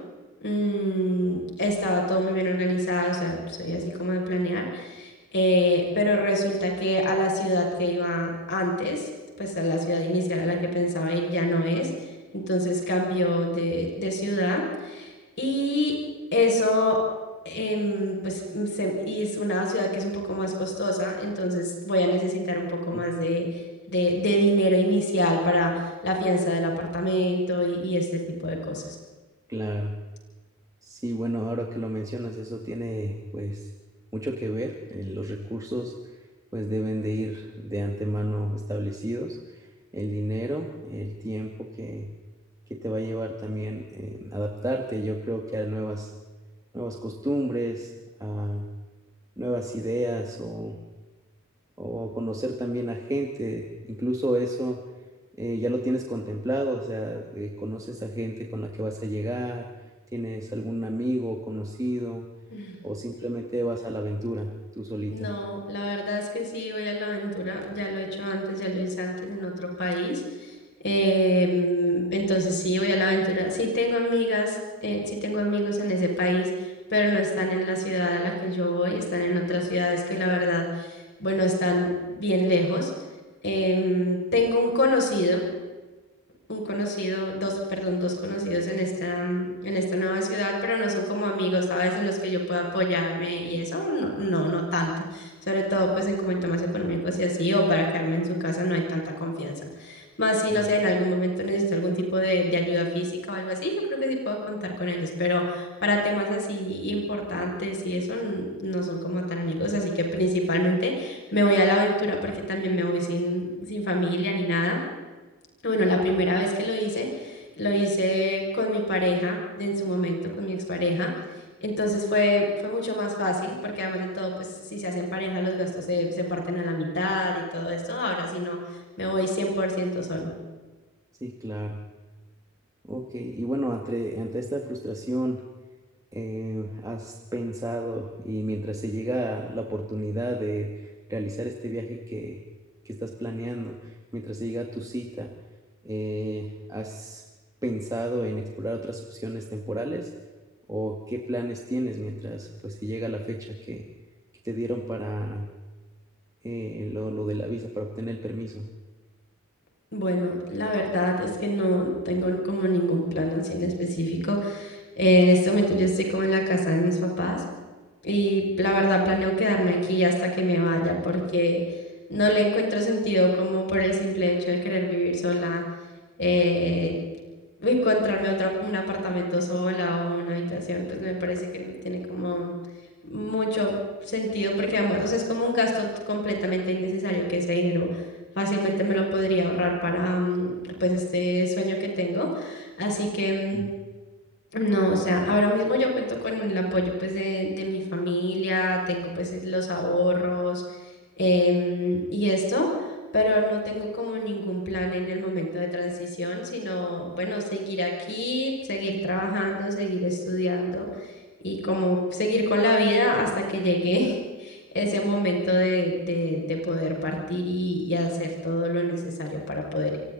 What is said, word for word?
mm, estaba todo muy bien organizado, o sea, soy así como de planear, eh, pero resulta que a la ciudad que iba antes, pues a la ciudad inicial a la que pensaba ir ya no es, entonces cambió de, de ciudad y eso, em, pues, se- y es una ciudad que es un poco más costosa, entonces voy a necesitar un poco más de, de- de dinero inicial para la fianza del apartamento y, y este tipo de cosas. Claro. Sí, bueno, ahora que lo mencionas, eso tiene pues mucho que ver. Eh, los recursos pues deben de ir de antemano establecidos. El dinero, el tiempo que, que te va a llevar también eh, adaptarte, yo creo que a nuevas, nuevas costumbres, a nuevas ideas o o conocer también a gente, incluso eso eh, ya lo tienes contemplado, o sea, eh, conoces a gente con la que vas a llegar, tienes algún amigo conocido o simplemente vas a la aventura tú solita. No, la verdad es que sí voy a la aventura, ya lo he hecho antes, ya lo hice antes en otro país. Em, entonces sí voy a la aventura. Sí tengo amigas, eh, sí tengo amigos en ese país, pero no están en la ciudad a la que yo voy, están en otras ciudades que la verdad, bueno, están bien lejos. Em, tengo un conocido, un conocido, dos, perdón, dos conocidos en esta, en esta nueva ciudad, pero no son como amigos, ¿sabes? En los que yo pueda apoyarme y eso, no, no, no tanto. Sobre todo pues en como en temas económicos y así, o para quedarme en su casa no hay tanta confianza. Más si, no sé, en algún momento necesito algún tipo de, de ayuda física o algo así, yo creo que sí puedo contar con ellos, pero para temas así importantes y eso n- no son como tan amigos, así que principalmente me voy a la aventura porque también me voy sin, sin familia ni nada. Bueno, la primera vez que lo hice, lo hice con mi pareja, en su momento, con mi expareja. Entonces fue, fue mucho más fácil, porque además de todo, pues si se hacen pareja, los gastos se, se parten a la mitad y todo esto. Ahora si no, me voy cien por ciento solo. Sí, claro. Ok, y bueno, ante, ante esta frustración, eh, ¿has pensado y mientras se llega la oportunidad de realizar este viaje que, que estás planeando, mientras se llega tu cita, eh, ¿has pensado en explorar otras opciones temporales o qué planes tienes mientras pues se llega la fecha que, que te dieron para eh, lo, lo de la visa, para obtener el permiso? Bueno, la verdad es que no tengo como ningún plan así en específico. Eh, en este momento yo estoy como en la casa de mis papás y la verdad planeo quedarme aquí hasta que me vaya porque no le encuentro sentido como por el simple hecho de querer vivir sola, eh, encontrarme otro, un apartamento sola o una habitación, pues me parece que no tiene como mucho sentido porque además, o sea, es como un gasto completamente innecesario que ese dinero fácilmente me lo podría ahorrar para mm, pues este sueño que tengo. Así que mm, no, o sea, ahora mismo yo cuento con el apoyo pues de, de mi familia, tengo pues los ahorros em, y esto, pero no tengo como ningún plan en el momento de transición, sino bueno, seguir aquí, seguir trabajando, seguir estudiando y como seguir con la vida hasta que llegue ese momento de, de- de poder partir y, y hacer todo lo necesario para poder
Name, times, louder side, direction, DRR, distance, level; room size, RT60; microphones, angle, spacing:
voice 1, 0.4-9.1 9.4-11.9 12.3-15.1 15.4-16.0 16.3-17.0 17.4-23.4 23.9-28.8 62.5-62.8 65.1-70.5 70.8-81.9 82.2-82.9 83.4-85.4 86.5-114.8 115.6-121.1 121.6-124.3 124.7-128.6 129.0-130.3 159.9-167.4 168.0-171.6 172.1-175.6 176.2-177.0 177.6-182.5 183.1-183.8 184.0-188.1 188.4-190.5 190.8-193.6 194.5-200.6 201.2-202.9 203.1-210.9 211.4-220.0, equal, 55° left, 0 dB, 6.3 m, -25 dB
voice 2, 29.5-30.0 30.8-33.7 34.1-35.9 36.5-39.7 39.9-42.1 42.7-46.1 46.7-47.9 48.2-48.7 49.4-50.8 51.8-54.8 55.4-59.7 60.1-62.2 62.8-65.3 100.5-100.7 131.2-131.8 132.9-135.4 136.1-142.4 142.9-145.3 145.8-147.2 147.6-150.1 150.7-153.8 154.4-155.5 156.4-158.7 193.5-193.7, right 1 dB, 15° right, 1 dB, 2.0 m, -31 dB
28.5 x 24.0 x 4.1 m, 1.2 s
head